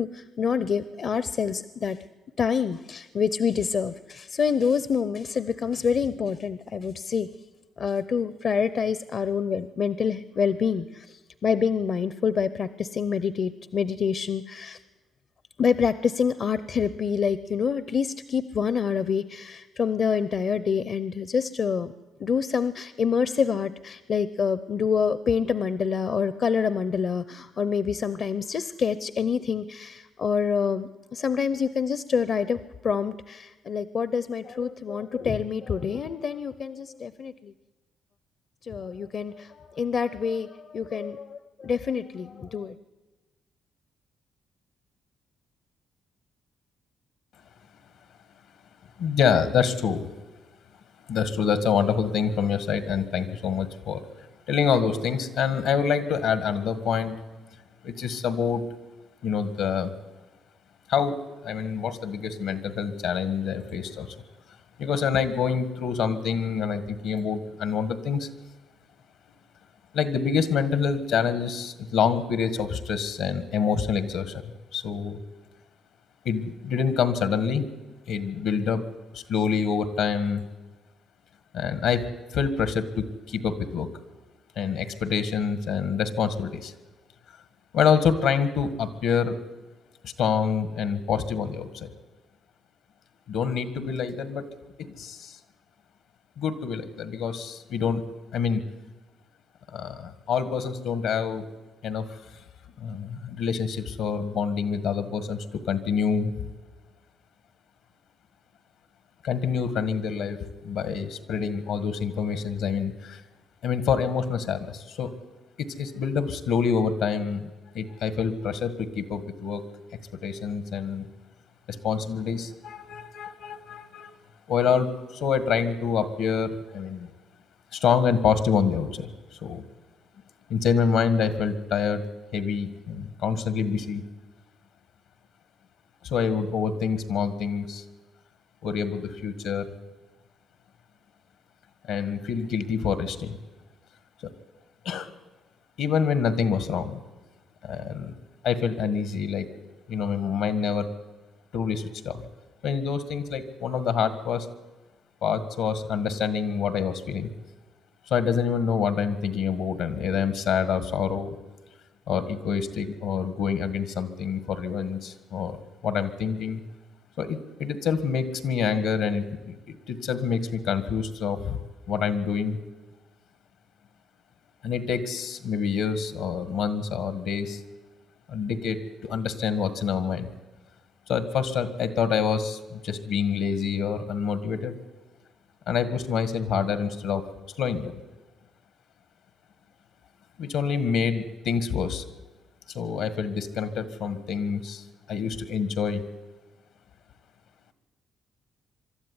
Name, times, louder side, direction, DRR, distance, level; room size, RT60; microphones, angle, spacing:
voice 1, 0.0-2.0 2.4-7.3 7.8-14.8 15.6-21.9 22.2-32.6 32.8-37.5 38.6-42.7, left 6 dB, 50° left, 15 dB, 0.7 m, -27 dB
voice 2, 49.0-50.1 51.1-54.1 54.5-57.2 57.8-58.6 59.2-59.9 60.9-64.2 64.8-68.3 69.9-74.4 74.7-75.2 76.3-77.7 78.1-78.8 79.1-80.5 81.5-82.1 82.3-83.9 84.6-86.7 87.7-89.4 90.0-91.9 93.3-94.4 94.8-95.4 96.4-98.0 98.3-98.6 99.7-101.4 101.8-102.2 102.8-106.3 109.2-113.2 113.6-115.1 115.8-119.6 120.2-121.1 121.7-124.1 124.5-127.1 127.7-129.1 129.4-129.6 130.5-132.0 132.3-134.0 136.0-137.8 138.6-139.7 141.8-143.4 144.2-144.3 144.9-145.1 145.8-147.0 147.6-148.1 148.4-149.5 149.9-150.9 151.5-152.2 152.6-154.5 155.2-157.3 158.1-161.4 162.1-165.6 165.8-166.6 167.2-169.6 169.9-171.6 171.9-172.6 174.6-177.6 178.3-180.3 181.1-184.8 185.7-187.2 187.6-188.0 190.4-192.0 192.7-194.8 195.1-196.0, left 6 dB, 80° left, 13 dB, 1.7 m, -26 dB
23.5 x 12.5 x 9.7 m, 1.2 s
cardioid pair, 90°, 0 cm